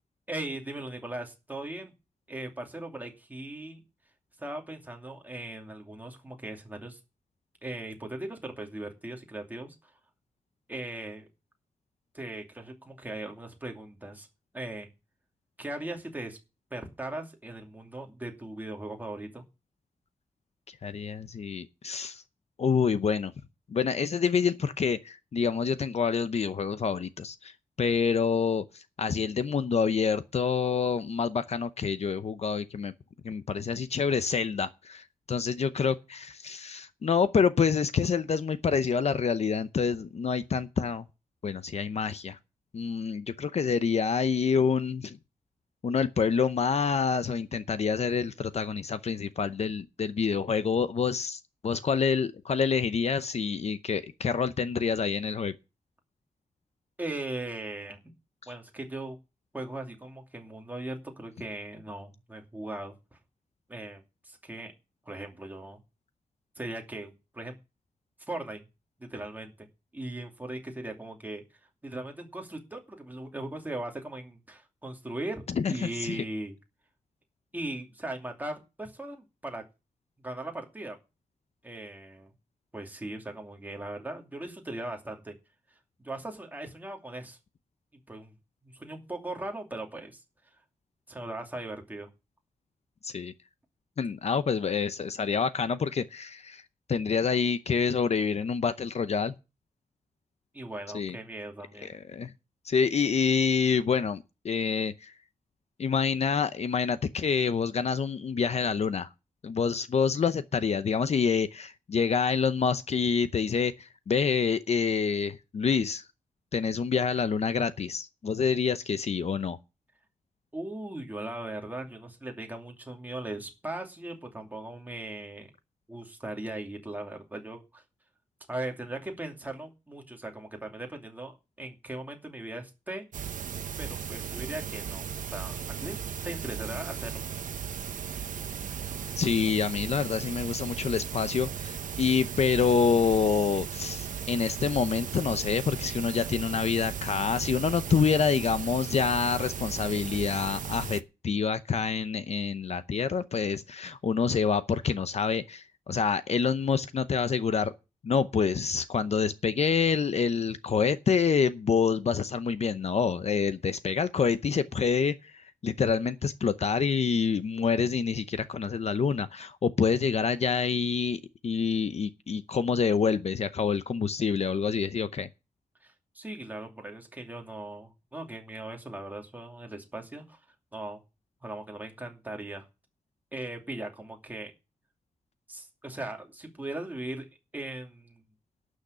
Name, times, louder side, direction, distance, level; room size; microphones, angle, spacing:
voice 1, 0.3-1.9 2.3-3.8 4.4-7.0 7.6-9.9 10.7-11.3 12.1-14.3 14.5-14.9 15.6-16.4 16.7-19.4 57.0-58.0 58.5-59.2 59.5-63.2 63.7-64.7 65.0-65.8 66.6-67.6 68.3-68.6 69.0-69.7 69.9-71.4 71.8-75.4 75.7-76.6 77.5-79.6 80.2-81.0 81.6-82.3 82.7-85.3 86.0-87.4 88.1-88.3 88.6-90.2 91.1-92.1 100.5-101.9 120.5-125.5 125.9-127.8 128.5-133.1 133.8-136.0 136.2-137.2 175.8-180.4 180.7-181.0 181.4-182.6 183.3-184.5 185.5-188.2, right 1 dB, 10° right, 2.7 m, -39 dB
voice 2, 20.7-22.2 22.6-23.3 23.7-32.9 33.2-41.0 41.4-42.4 42.7-45.2 45.8-55.5 58.4-58.5 75.5-76.2 93.0-93.3 94.0-96.6 96.9-99.3 100.9-101.2 101.8-102.3 102.6-105.1 105.8-109.1 109.4-116.1 116.5-119.6 139.2-157.7 158.0-175.3, left 6 dB, 50° left, 0.7 m, -27 dB
sound 1, 133.1-151.0, right 8 dB, 70° right, 0.9 m, -36 dB
12.0 x 6.5 x 8.5 m
wide cardioid pair, 145°, 14 cm